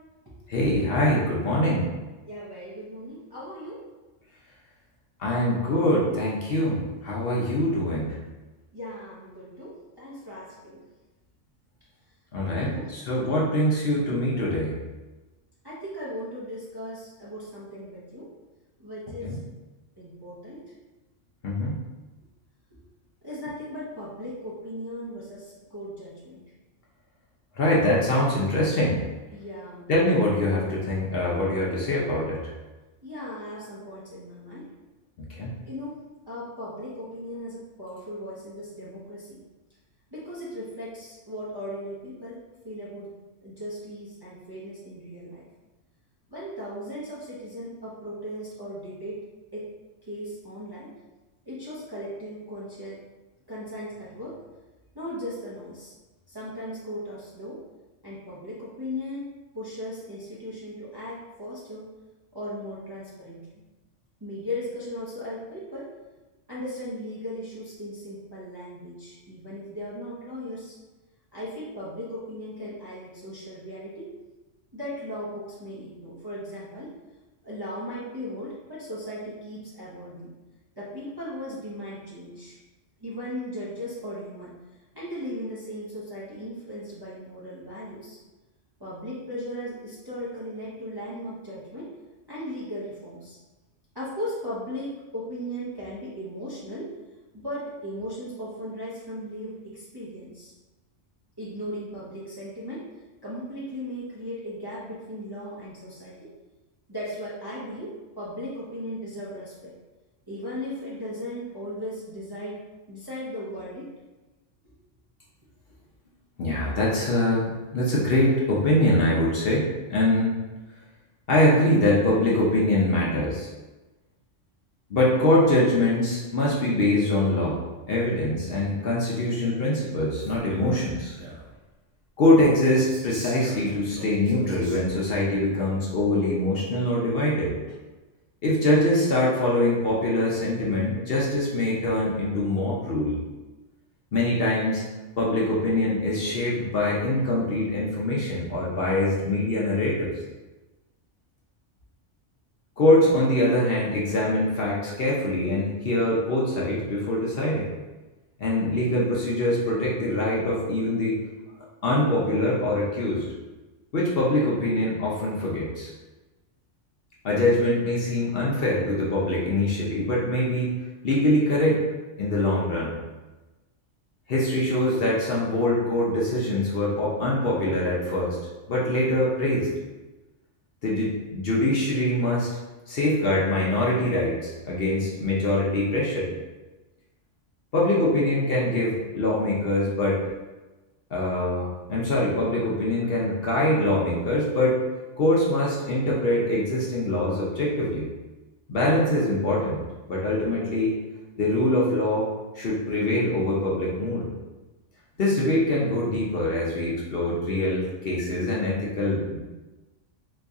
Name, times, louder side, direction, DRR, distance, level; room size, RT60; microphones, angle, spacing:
voice 1, 0.5-1.9 5.2-8.1 12.3-14.8 19.2-19.4 21.4-21.8 27.6-29.1 29.9-32.4 35.3-35.5 116.4-120.4 121.3-123.5 124.9-127.6 127.9-131.2 132.2-137.5 138.4-143.2 144.1-144.8 145.2-150.1 152.8-157.7 158.4-161.2 161.8-163.3 163.9-165.9 167.2-170.7 171.0-171.9 172.2-173.0 174.3-178.4 178.7-179.7 180.8-182.5 182.9-186.3 187.7-190.2 191.1-194.8 195.2-198.1 198.7-199.8 200.1-200.9 201.4-202.3 202.5-204.3 205.2-209.4, left 1 dB, 55° left, -5 dB, 0.8 m, -23 dB
voice 2, 2.3-3.8 8.7-10.8 12.6-12.9 15.6-18.3 18.8-19.5 20.0-20.6 23.2-26.4 27.8-27.9 29.3-29.9 33.0-34.7 35.6-35.9 36.3-39.4 40.1-42.4 42.6-43.1 43.4-45.4 46.3-49.2 49.5-49.7 50.0-50.9 51.5-53.0 53.5-54.4 54.9-55.9 56.3-57.6 58.0-59.3 59.5-61.9 62.3-63.5 64.2-65.9 66.5-70.7 71.3-74.1 74.7-76.9 77.4-80.3 80.8-82.6 83.0-84.6 84.9-88.2 88.8-91.9 92.3-93.4 93.9-97.0 97.3-100.5 101.4-102.9 103.2-106.3 106.9-109.8 110.3-113.9 114.6-114.7, equal, 25° right, -9 dB, 0.6 m, -37 dB
Male speech man speaking, 130.2-131.5 132.8-135.2, right 2 dB, 65° right, 1.0 m, -42 dB
3.0 x 2.7 x 3.5 m, 1.1 s
omnidirectional pair, 1.3 m